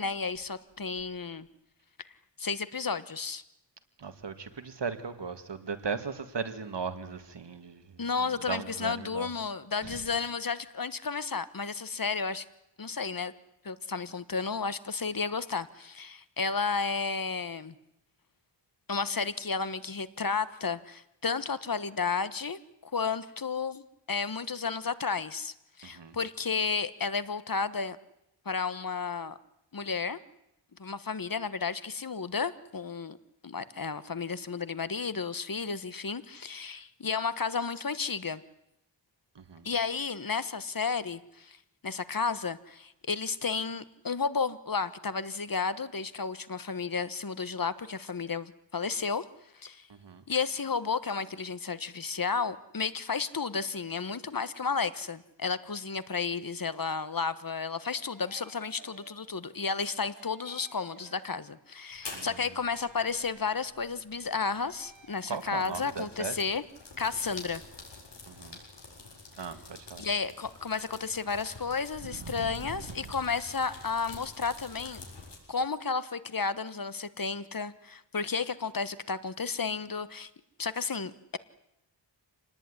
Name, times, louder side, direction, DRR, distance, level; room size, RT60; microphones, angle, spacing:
voice 1, 0.0-1.5 2.0-2.1 2.4-3.4 8.0-12.4 12.8-13.3 13.6-17.7 18.9-23.8 24.1-28.0 28.4-29.4 29.7-30.2 30.8-33.2 33.4-38.4 39.6-41.6 41.8-49.2 49.5-49.9 50.3-66.6 67.0-67.6 70.0-75.0 75.5-80.3 80.6-81.4, left 5 dB, 50° left, 14 dB, 1.4 m, -32 dB
voice 2, 4.0-7.8 8.5-9.3 9.8-10.0 25.8-26.2 39.4-39.7 49.9-50.2 62.1-62.3 65.3-66.3 68.3-68.6 69.4-70.0 72.2-73.1, right 5 dB, 70° right, 9 dB, 2.2 m, -37 dB
sound 1, 56.6-57.2 57.7-59.5 59.9-61.7 62.0-63.8 64.2-65.3, right 2 dB, 45° right, 4.7 m, -56 dB
sound 2, 61.9-75.4, left 3 dB, 70° left, 7.4 m, -48 dB
27.5 x 19.5 x 9.9 m, 0.85 s
wide cardioid pair, 80°, 44 cm